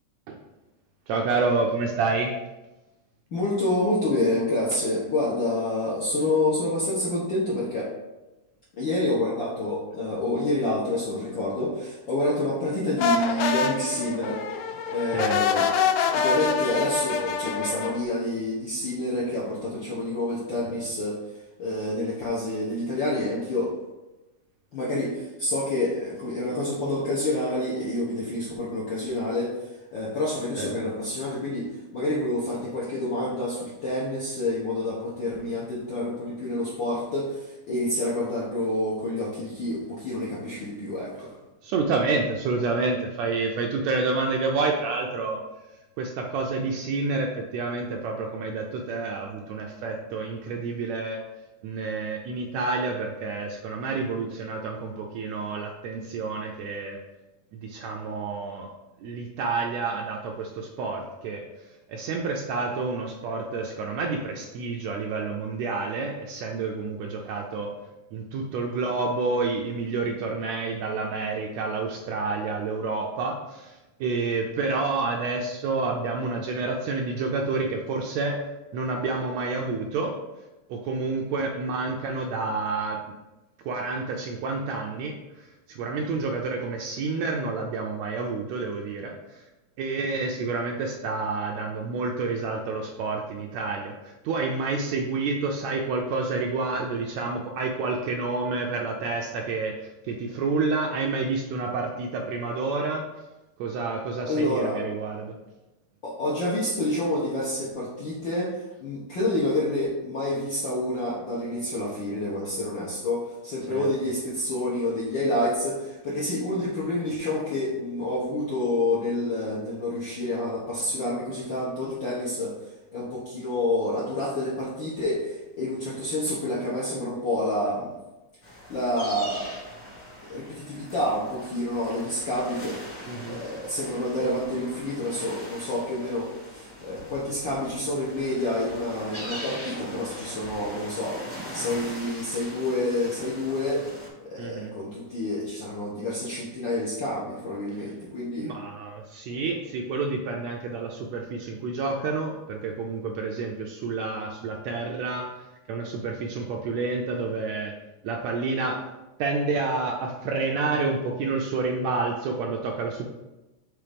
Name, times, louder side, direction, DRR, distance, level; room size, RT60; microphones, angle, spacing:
voice 1, 1.1-2.3 15.1-15.4 20.6-20.7 30.6-30.8 41.6-45.4 46.0-51.2 51.6-57.0 57.5-58.7 59.0-61.4 61.9-67.7 68.1-80.2 80.7-83.1 83.6-89.4 89.8-99.8 100.0-103.1 103.6-105.3 113.7-113.9 133.1-133.4 144.4-144.7 148.4-155.3 155.7-157.7 158.0-158.8 159.2-163.1, right 3 dB, 75° right, 1 dB, 1.7 m, -29 dB
voice 2, 3.3-7.9 8.7-14.4 14.9-15.7 16.1-21.2 21.6-23.8 24.7-41.3 104.2-104.8 106.0-108.5 108.8-122.6 122.9-128.0 128.7-129.6 130.2-132.8 133.3-141.2 141.5-143.9 144.2-148.5, left 1 dB, 60° left, -6 dB, 1.2 m, -28 dB
sound 1, 13.0-18.0, left 6 dB, 80° left, 2.0 m, -25 dB
sound 2, 128.4-144.1, left 1 dB, 30° left, 0.8 m, -41 dB
5.8 x 3.8 x 5.1 m, 1.0 s
omnidirectional pair, 3.6 m